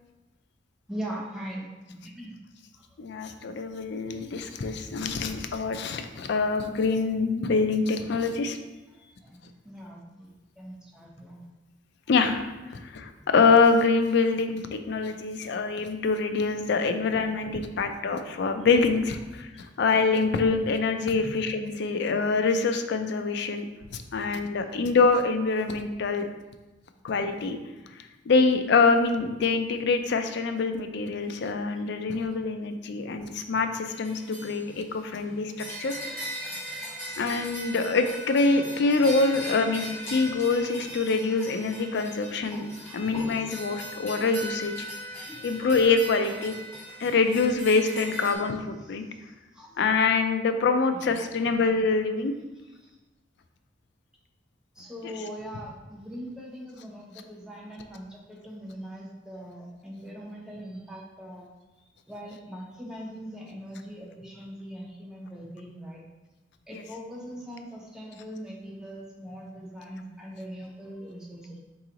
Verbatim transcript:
Yeah, hi. Yeah, today we'll discuss something about uh, green building technologies. Yeah, we can start. Yeah. Yeah, uh, green building technologies uh, aim to reduce the environment impact of uh, buildings while improving energy efficiency, uh, resource conservation, and uh, indoor environmental quality. They, uh, I mean, they integrate sustainable materials and renewable energy and smart systems to create eco-friendly structures. And it cre- key role, I mean, key goals is to reduce energy consumption, uh, minimize waste, water usage, improve air quality, reduce waste and carbon footprint, and promote sustainable living. Yes. So, yeah, green building is one of the designed and constructed to minimize the environmental impact uh, while maximizing the energy efficiency and human well-being, right? It Yes. focuses on sustainable materials, smart designs, and renewable resources.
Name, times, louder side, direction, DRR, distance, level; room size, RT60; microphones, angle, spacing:
voice 1, 0.9-2.4 2.7-2.8 8.9-10.3 10.6-11.4 19.5-19.6 21.1-21.3 21.8-21.9 32.9-33.1 36.0-37.0 38.8-38.9 42.8-43.0 45.1-45.5 46.3-46.4 48.3-48.4 48.8-49.9 50.9-51.1 51.4-51.5 52.8-53.0 54.7-61.5 62.1-66.0 66.7-71.6, equal, 5° right, -3 dB, 0.8 m, -41 dB
voice 2, 3.0-8.6 12.1-23.7 23.9-26.3 27.0-27.6 28.3-35.5 35.8-36.0 37.2-42.6 42.9-44.7 45.4-46.5 47.0-49.0 49.8-52.3 55.0-55.1 66.7-66.8, left 4 dB, 65° left, 7 dB, 0.4 m, -25 dB
sound 1, 33.9-48.4, equal, 15° left, 1.4 m, -39 dB
4.7 x 3.0 x 3.7 m, 1.1 s
head